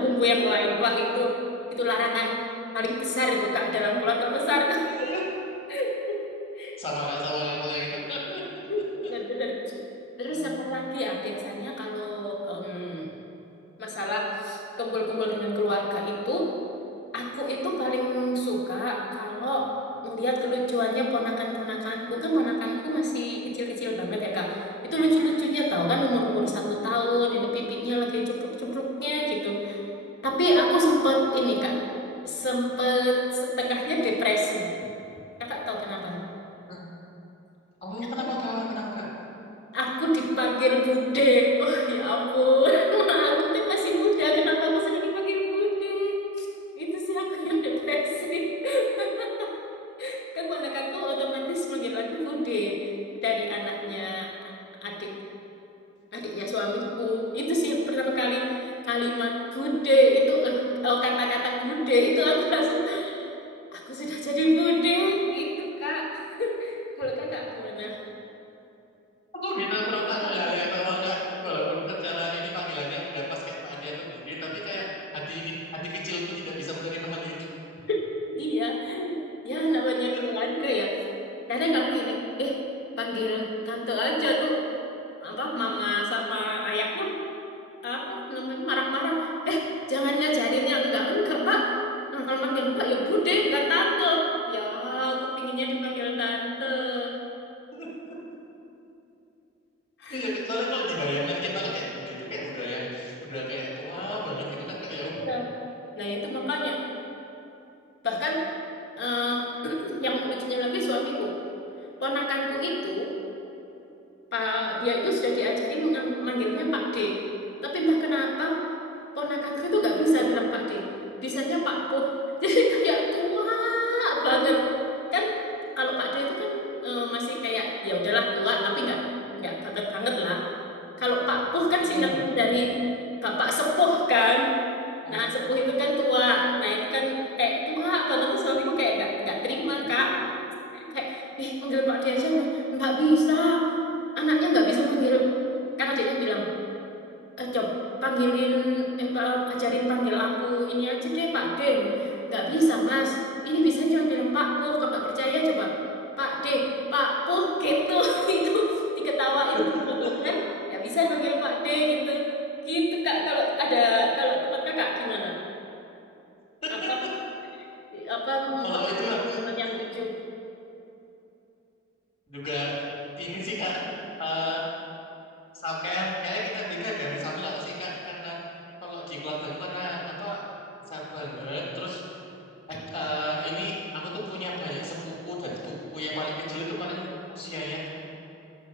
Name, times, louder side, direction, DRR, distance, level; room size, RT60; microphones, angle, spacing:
voice 1, 0.0-1.3 1.7-2.4 2.7-4.8 5.7-6.2 6.6-6.7 8.7-9.8 10.2-13.1 13.8-16.5 17.1-19.7 20.0-29.8 30.2-31.8 32.2-34.7 35.4-36.2 38.2-38.3 39.7-46.4 46.8-49.5 50.0-52.8 53.2-54.3 54.8-55.1 56.1-58.6 58.9-63.2 63.7-68.0 71.6-71.7 77.9-78.0 78.4-81.0 81.5-82.5 83.0-84.6 85.2-87.2 87.8-91.7 92.1-97.1 100.0-100.2 105.2-105.5 105.9-106.8 108.0-108.4 109.0-111.3 112.0-113.1 114.3-117.2 117.6-118.6 119.1-120.9 121.2-122.1 122.4-124.6 125.1-125.4 125.8-129.0 129.4-130.4 131.0-132.8 133.2-134.5 135.1-140.1 140.7-143.6 144.2-145.2 145.8-146.5 147.4-147.7 148.0-153.2 153.4-155.7 156.2-156.7 156.9-160.4 160.7-162.3 162.7-165.3 166.7-167.0 167.9-168.7 169.3-170.1, left 1 dB, 60° left, -2 dB, 1.2 m, -26 dB
voice 2, 4.7-5.2 6.8-8.4 9.0-9.1 10.3-10.7 36.7-37.0 37.8-39.1 69.4-74.8 75.1-75.6 75.8-77.3 80.1-80.2 97.7-97.9 100.1-105.1 109.1-109.2 131.9-132.2 135.0-135.2 140.0-140.1 159.5-160.3 166.6-166.9 168.6-169.4 169.7-169.8 172.3-172.9 173.2-173.8 174.2-174.6 175.5-178.4 178.8-180.4 180.9-182.2 182.9-187.9, left 1 dB, 30° left, -3 dB, 1.5 m, -32 dB
6.6 x 6.0 x 6.2 m, 2.8 s
head